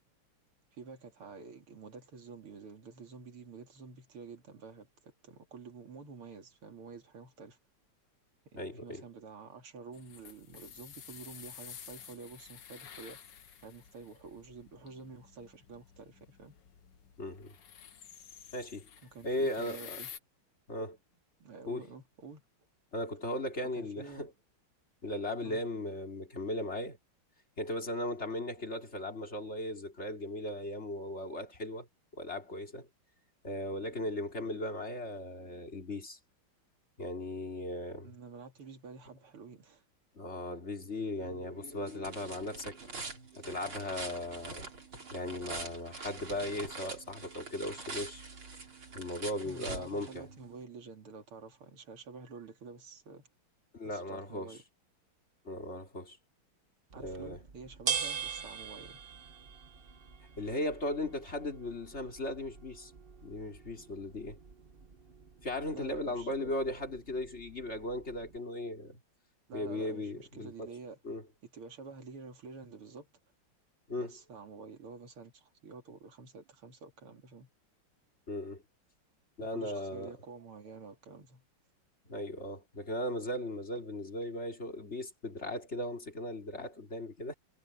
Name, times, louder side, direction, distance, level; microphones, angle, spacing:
voice 1, 0.7-7.6 8.5-13.2 13.6-16.5 19.0-20.1 21.4-22.5 23.8-24.3 25.4-25.6 38.0-39.8 49.4-53.3 53.8-54.6 56.9-59.0 65.7-66.6 69.5-71.0 71.5-73.1 74.0-77.5 79.5-81.4, right 4 dB, 90° right, 3.4 m, -49 dB
voice 2, 8.5-9.0 17.2-17.6 18.5-18.9 19.2-20.0 20.7-21.0 21.7-21.8 22.9-24.3 25.0-27.0 27.6-31.9 32.1-32.9 33.4-36.2 37.0-38.1 40.2-44.7 45.1-48.2 48.9-50.3 53.7-54.6 55.4-56.2 57.0-57.4 60.4-62.9 63.2-64.4 65.4-69.0 69.5-70.7 71.0-71.2 73.9-74.1 78.3-78.6 79.4-80.1 82.1-87.3, left 1 dB, 30° left, 3.5 m, -37 dB
sound 1, 9.9-20.2, left 8 dB, 60° left, 1.8 m, -51 dB
sound 2, 41.2-50.6, right 3 dB, 70° right, 5.3 m, -45 dB
sound 3, 56.9-68.4, right 7 dB, 35° right, 1.1 m, -43 dB
omnidirectional pair, 2.3 m